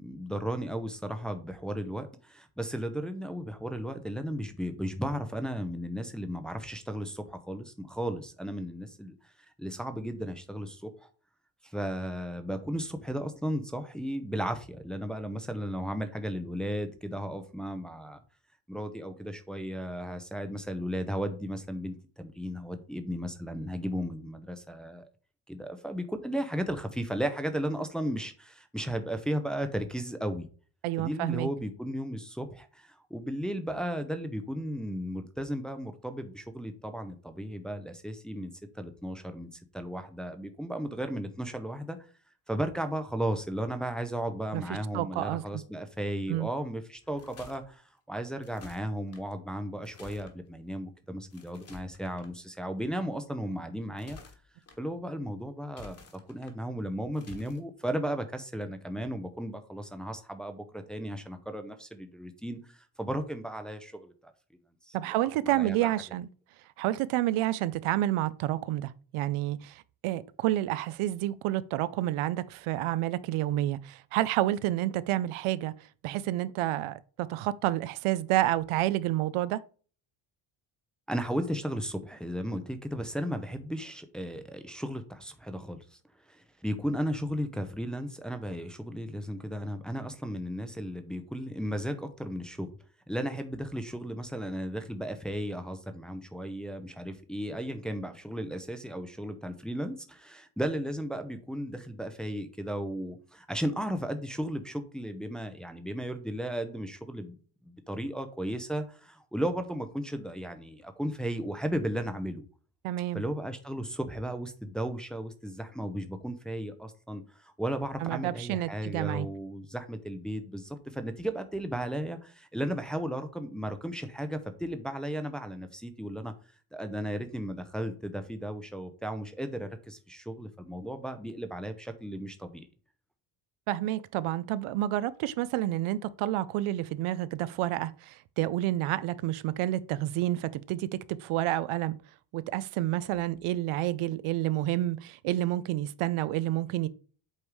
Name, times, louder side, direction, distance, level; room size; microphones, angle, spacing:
voice 1, 0.0-9.1 9.6-11.1 11.6-18.2 18.7-25.1 25.5-30.5 31.0-42.0 42.5-54.2 54.8-64.3 64.9-65.9 81.1-86.0 86.3-92.7 93.1-107.4 107.7-112.4 113.1-126.3 126.7-132.7, equal, ahead, 0.5 m, -35 dB
voice 2, 30.8-31.5 44.5-44.6 44.9-45.6 46.3-46.5 64.9-66.3 66.8-75.7 76.0-79.6 112.8-113.2 118.0-119.3 133.7-142.0 142.3-146.9, right 14 dB, 85° right, 0.6 m, -29 dB
sound 1, 47.0-47.6 48.4-49.2 49.8-50.4 51.3-52.3 53.8-54.8 55.6-56.5 57.1-57.6, left 4 dB, 30° left, 1.3 m, -51 dB
8.1 x 3.5 x 4.7 m
cardioid pair, 155°, 48 cm